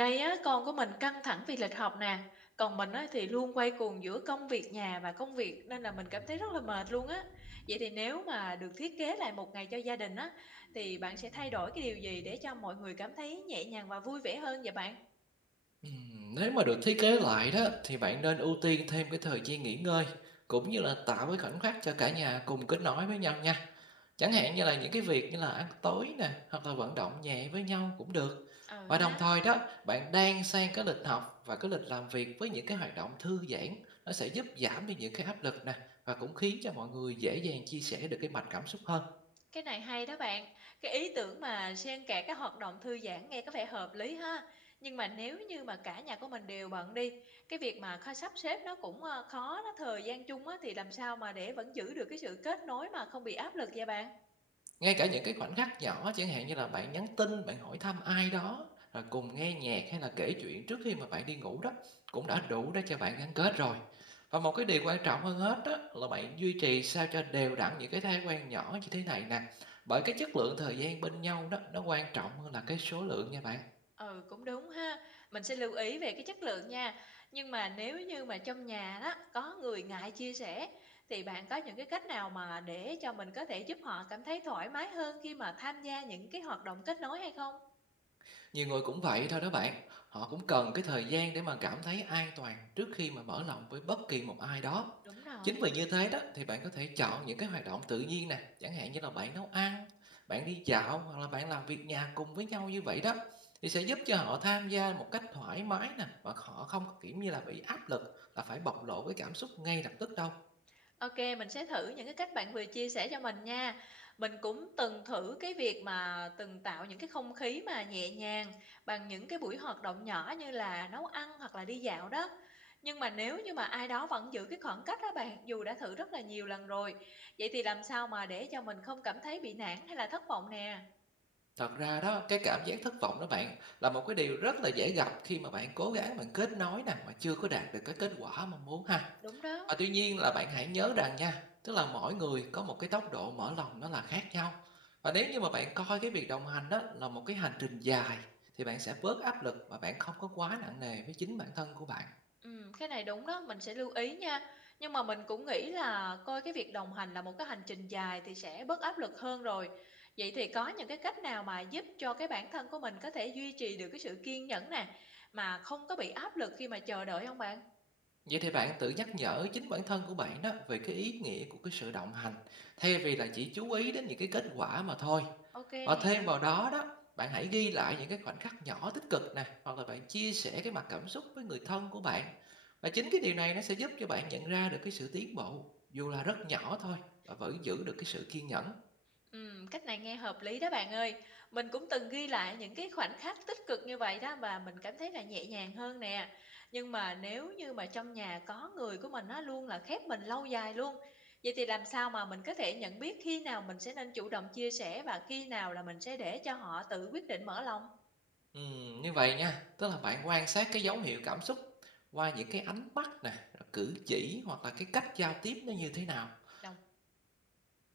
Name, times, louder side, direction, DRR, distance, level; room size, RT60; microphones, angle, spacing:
voice 1, 0.0-15.0 28.7-29.3 39.5-54.1 74.0-87.6 95.0-95.6 110.8-130.8 139.2-139.7 152.4-167.6 175.5-176.3 189.3-207.9 216.6-216.8, equal, 5° left, 6 dB, 0.9 m, -41 dB
sound 1, 2.9-3.2 5.3-7.8 10.4-13.0 17.2-17.8, equal, 40° left, 2.0 m, -57 dB
voice 2, 15.8-39.0 54.8-73.6 88.2-109.9 110.2-110.3 131.6-139.4 139.8-148.2 148.5-152.1 168.3-175.3 175.9-176.8 177.2-185.6 185.9-187.0 187.3-188.7 208.5-211.6 211.8-213.4 213.7-216.8, right 2 dB, 25° right, 6 dB, 0.7 m, -36 dB
16.5 x 13.0 x 2.5 m, 0.66 s
head